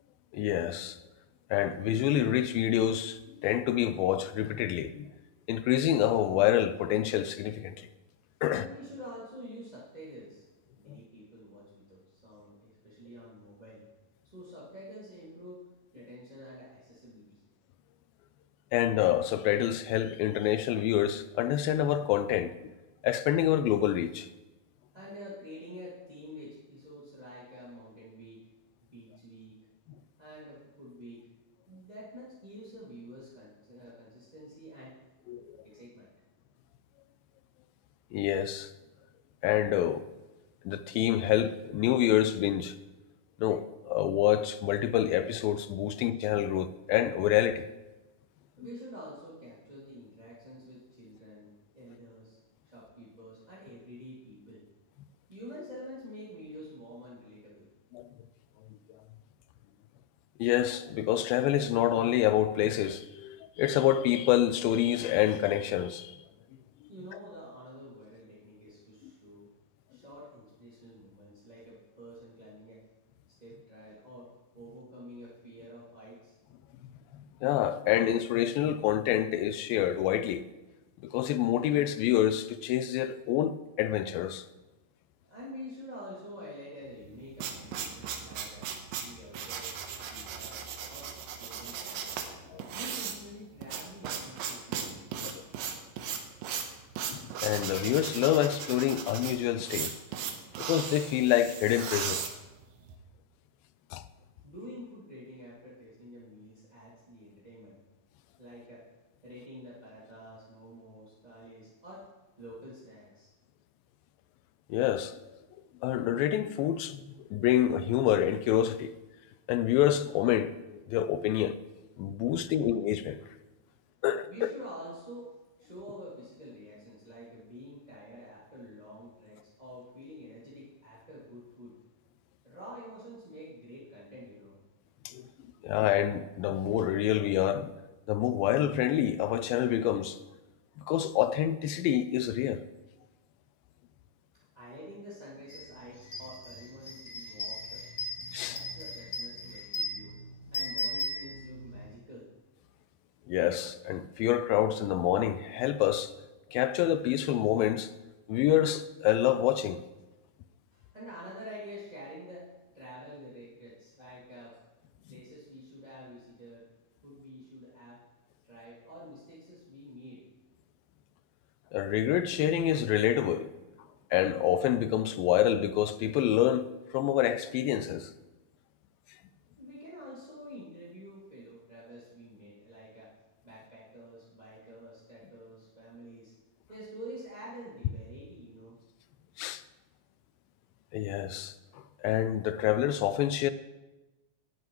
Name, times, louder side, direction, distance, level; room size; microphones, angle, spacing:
voice 1, 0.3-1.0 1.5-5.1 5.5-7.9 8.4-8.7 10.9-11.0 18.7-22.7 23.0-24.3 35.3-35.6 38.1-38.7 39.4-40.0 40.7-42.8 43.4-47.7 57.9-58.1 60.4-66.2 77.4-80.4 81.0-84.5 92.5-92.6 95.2-95.4 97.1-99.9 100.6-102.2 103.9-104.0 114.7-115.1 115.8-117.0 117.3-118.9 119.5-121.6 122.0-123.2 124.0-124.5 135.1-135.3 135.6-137.7 138.1-140.2 140.8-142.6 148.3-148.6 153.3-156.1 156.5-157.9 158.3-159.8 171.7-173.5 174.1-176.7 176.9-178.1 189.4-189.6 190.9-193.5, left 12 dB, 90° left, 2.3 m, -27 dB
voice 2, 8.5-10.5 10.8-13.8 14.3-15.6 15.9-17.4 24.9-28.4 28.9-29.5 30.2-31.2 31.7-34.9 35.6-36.1 48.6-51.5 51.7-52.4 52.6-54.6 55.3-57.7 66.9-69.5 69.9-72.8 73.4-74.3 74.5-76.3 85.2-88.6 89.0-91.1 91.4-92.3 92.7-95.0 104.4-107.8 108.4-108.8 109.2-112.0 112.4-113.3 122.2-122.5 124.2-125.3 125.6-131.7 132.4-134.6 144.5-147.8 148.4-150.1 150.5-152.2 160.7-162.4 162.7-164.6 165.1-166.6 167.0-168.0 168.4-170.2 179.5-183.1 183.4-186.3 186.7-188.8, equal, 15° right, 1.5 m, -48 dB
sound 1, 87.0-102.9, right 7 dB, 80° right, 2.7 m, -37 dB
sound 2, 145.5-145.6 146.0-151.8, left 1 dB, 25° left, 3.3 m, -37 dB
18.5 x 8.1 x 3.0 m
omnidirectional pair, 4.0 m